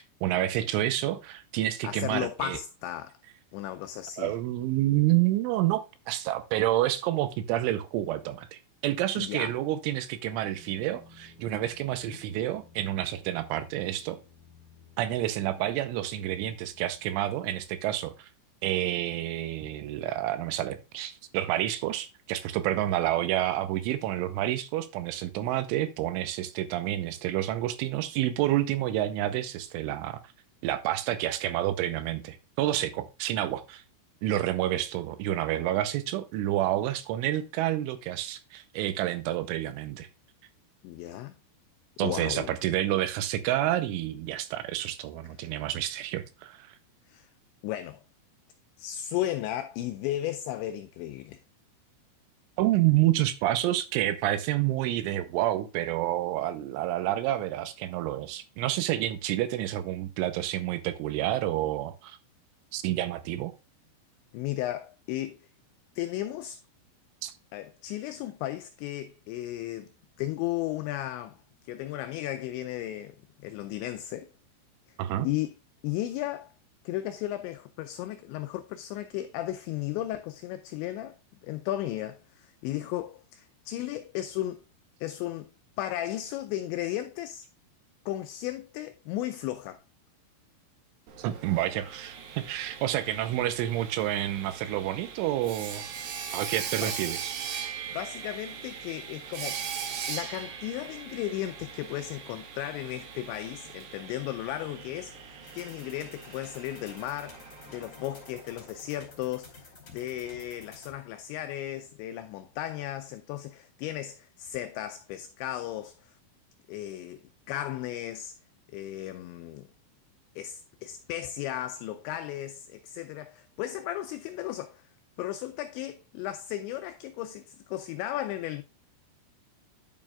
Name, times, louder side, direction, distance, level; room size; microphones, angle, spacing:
voice 1, 0.0-2.6 4.2-14.2 15.0-18.3 18.6-30.2 30.6-33.8 34.2-40.1 42.0-46.7 52.6-62.2 62.7-63.5 67.2-67.3 75.0-75.3 91.2-92.2 92.5-95.8 96.3-97.7, right 13 dB, 85° right, 3.0 m, -29 dB
voice 2, 1.8-3.2 3.5-4.3 9.2-9.5 12.1-12.2 40.8-41.4 42.0-42.5 47.1-47.3 47.6-48.0 48.8-51.4 64.3-65.5 66.0-66.6 67.5-69.9 70.2-71.4 71.7-73.2 73.4-74.3 75.2-75.5 75.8-76.5 76.9-81.2 81.4-84.6 85.0-85.5 85.8-87.5 88.1-89.8 96.8-97.0 97.9-99.7 100.1-107.4 107.7-116.1 116.7-117.2 117.5-118.3 118.7-119.7 120.4-124.8 125.2-128.6, left 13 dB, 90° left, 2.6 m, -35 dB
sound 1, 10.4-17.8, left 5 dB, 65° left, 2.0 m, -57 dB
Sawing, 91.1-108.9, right 7 dB, 65° right, 3.1 m, -40 dB
sound 2, 105.4-111.0, left 3 dB, 30° left, 2.6 m, -51 dB
10.5 x 7.2 x 2.3 m
omnidirectional pair, 5.8 m